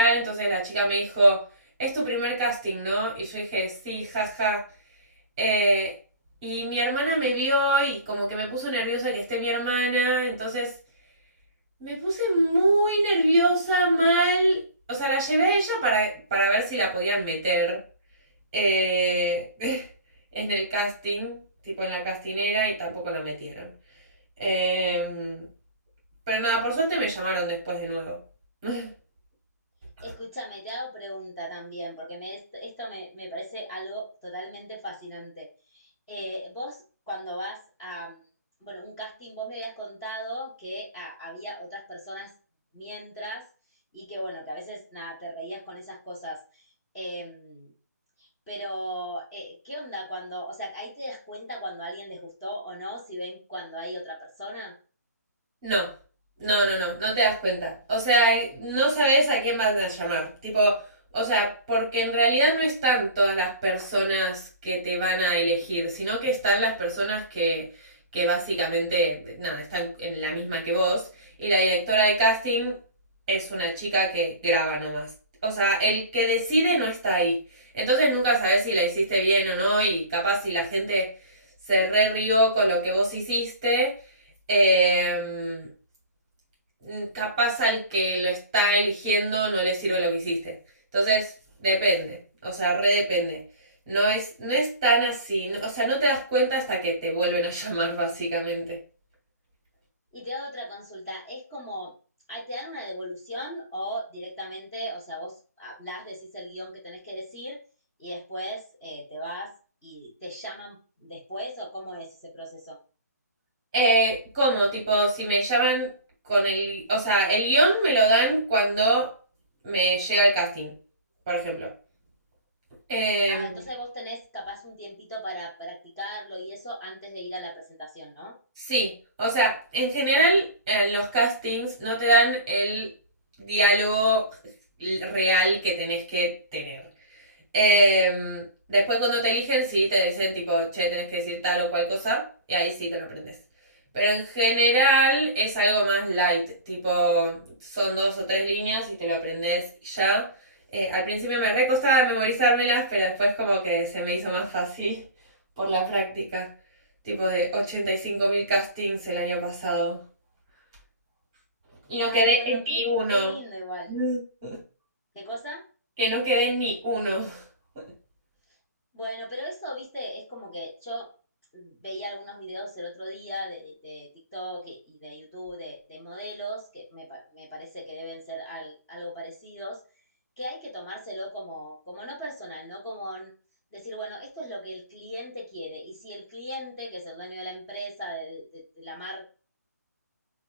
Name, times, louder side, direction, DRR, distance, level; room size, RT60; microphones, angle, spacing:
voice 1, 0.0-1.4 1.8-4.6 5.4-5.9 6.4-10.7 11.8-14.6 14.9-17.8 18.5-19.9 20.3-21.4 21.7-23.7 24.4-25.4 26.3-28.2 28.6-28.9 55.6-55.9 56.4-60.8 61.1-67.6 68.1-71.0 71.4-72.7 73.3-75.1 75.4-77.4 77.7-81.1 81.7-83.9 84.5-85.7 86.8-90.5 90.9-91.3 91.6-93.4 93.9-98.8 113.7-115.9 116.3-119.1 119.6-120.7 121.3-121.7 122.9-123.6 128.7-128.9 129.2-132.9 133.4-134.3 134.8-136.8 137.5-138.4 138.7-142.2 142.5-143.3 143.9-147.4 147.7-150.3 150.7-155.0 155.6-156.5 157.0-160.0 161.9-163.3 163.9-164.6 166.0-167.4, right 1 dB, 20° right, -3 dB, 1.0 m, -24 dB
voice 2, 30.0-38.2 38.6-42.3 42.7-43.4 43.9-46.7 46.9-47.7 48.2-54.7 100.1-101.9 102.3-107.6 108.0-109.5 109.8-112.8 123.3-128.3 162.0-162.8 163.1-163.9 165.1-165.6 168.9-171.1 171.5-179.8 180.4-183.3 183.7-189.2, equal, 10° left, -10 dB, 0.7 m, -37 dB
4.0 x 2.2 x 2.3 m, 0.36 s
hypercardioid pair, 175°, 9 cm